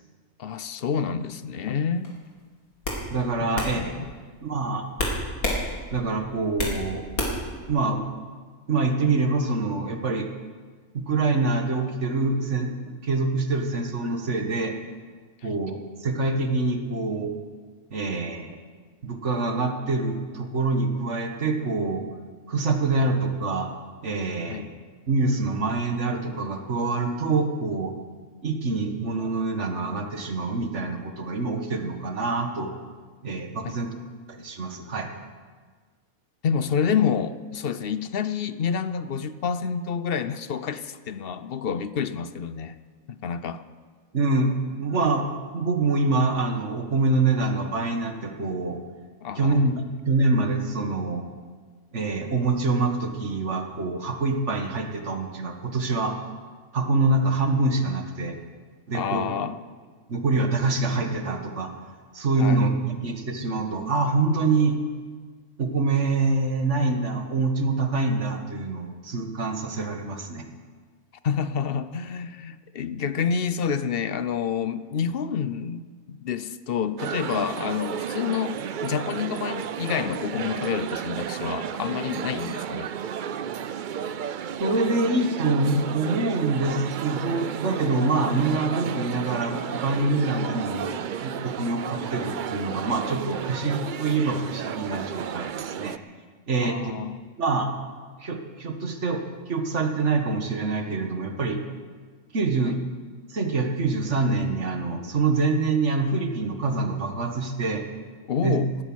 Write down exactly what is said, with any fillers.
あ、そうなんですね。だから、え、まあ、だからこう、まあ、まあ言ってみれば、その、やっぱり、ウクライナで起きてる継続してる戦争のせいで、こう、世界的にこう、えー、物価が上がってるところに加えて、こう、不作であるとか、えー、ウイルスの蔓延であるとかが加わると、こう、一気に物の値段が上がってしまうみたいなことが今起きてるのかなと、えー、漠然と思ったりします。はい。でもそれでも、そうですね、いきなり値段がごじゅっパーセントぐらいの消化率っていうのは僕はびっくりしますけどね。なかなか。うん、まあ、僕も今、あの、お米の値段が倍になって、こう、去年、去年までその、えーお餅を巻くときは、こう、箱いっぱいに入ってたお餅が、今年は箱の中半分しかなくて、で、こあう、残りは駄菓子が入ってたとか、そうあ、いうのをはい。体験してしまうと、ああ、本当にお米ないんだ、お餅も高いんだというのを痛感させられますね。え逆にそうですね、あの、日本ですと、例えば、あの、普通のジャポニカ米以外のお米を食べるって選択肢はあんまりないんですかね。それでいいと思うんですけど、だけどまあみんななんか言いながら倍になってもお米を買ってるっていうのがまあちょっと不思議といえば不思議な状態ですね。えーと、あまあひょ、ひょっとして記憶されてないかもしれないけれども、やっぱりきゅうじゅうせんきゅうひゃくきゅうじゅうさんねんにあのその前年にあのフィリピンの火山が爆発して、あ、おでお。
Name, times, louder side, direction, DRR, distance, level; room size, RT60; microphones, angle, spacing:
voice 1, 0.4-2.1 3.4-4.1 15.4-15.6 23.0-23.1 24.5-24.7 33.6-33.7 36.4-42.7 43.1-43.6 49.2-49.6 58.9-59.6 62.4-62.6 71.2-82.9 96.6-97.2 102.7-102.8 108.2-108.7, left 7 dB, 55° left, 13 dB, 0.7 m, -28 dB
sound 1, 2.0-2.3 2.8-3.0 3.5-3.7 5.0-5.6 6.0-6.8 7.2-7.5, left 1 dB, 85° left, 3.4 m, -27 dB
voice 2, 3.1-3.8 4.4-4.8 5.9-7.0 7.7-8.0 8.7-10.3 10.9-14.7 15.4-17.3 17.9-18.6 19.0-22.0 22.5-23.7 24.0-24.7 25.1-27.9 28.4-32.7 33.2-33.9 34.3-35.1 44.1-44.5 44.8-45.3 45.5-48.8 49.4-49.8 50.1-51.3 51.9-56.1 56.7-58.4 58.9-59.3 60.1-61.7 62.1-64.8 65.6-70.4 84.6-90.9 91.2-96.0 96.5-97.0 97.4-97.7 98.2-99.2 99.5-101.6 102.3-102.8 103.3-107.9 108.4-108.6, right 3 dB, 55° right, 4 dB, 1.9 m, -25 dB
sound 2, 77.0-96.0, right 8 dB, 85° right, 0.4 m, -32 dB
18.0 x 12.5 x 6.2 m, 1.5 s
omnidirectional pair, 1.5 m